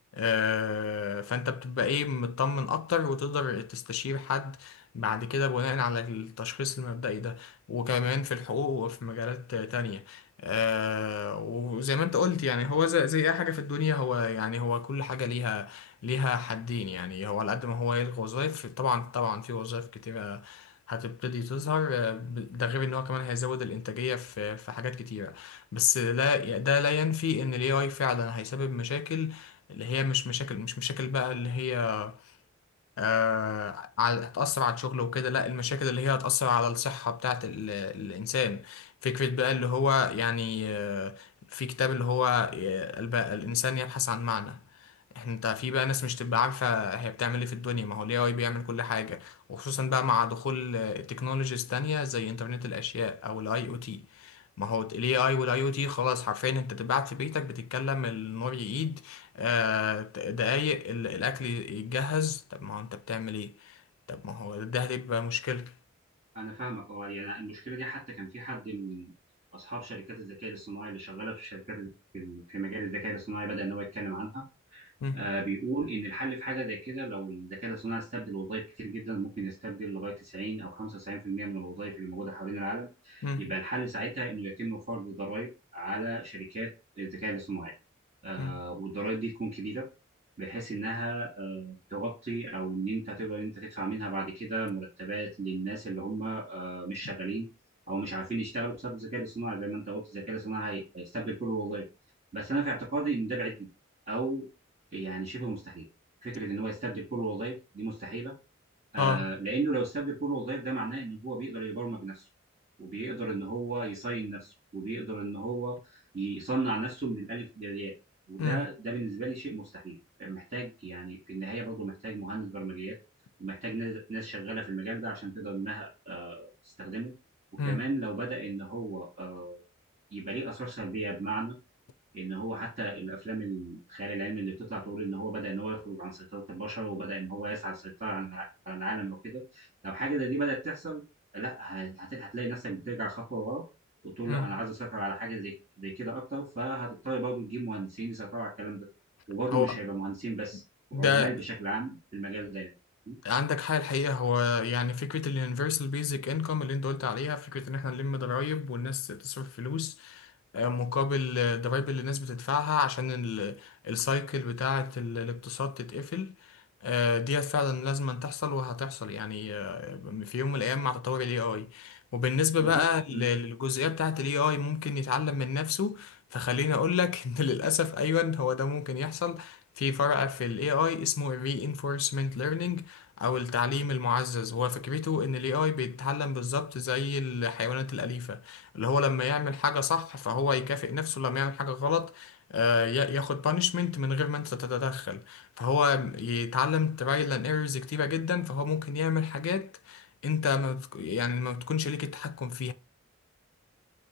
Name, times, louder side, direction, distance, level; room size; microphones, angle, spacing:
voice 1, 0.1-32.2 33.0-63.8 64.1-65.7 75.0-75.3 83.2-83.4 88.4-88.6 97.0-97.1 109.0-109.3 118.4-118.6 127.6-127.8 144.2-144.5 149.5-149.8 150.9-151.3 153.2-202.7, left 6 dB, 90° left, 0.4 m, -29 dB
voice 2, 66.3-69.1 69.5-74.4 74.7-86.7 87.0-87.7 88.2-89.9 90.4-97.5 97.9-101.8 102.3-103.7 104.1-104.5 104.9-105.9 106.2-108.3 108.9-112.2 112.8-117.9 118.3-123.0 123.4-127.1 127.6-129.6 130.1-131.6 132.1-141.0 141.3-143.6 144.0-148.9 149.3-150.6 150.9-152.7 153.1-153.2 172.6-172.9 173.1-173.3, right 2 dB, 35° right, 1.2 m, -35 dB
5.3 x 2.0 x 2.7 m
head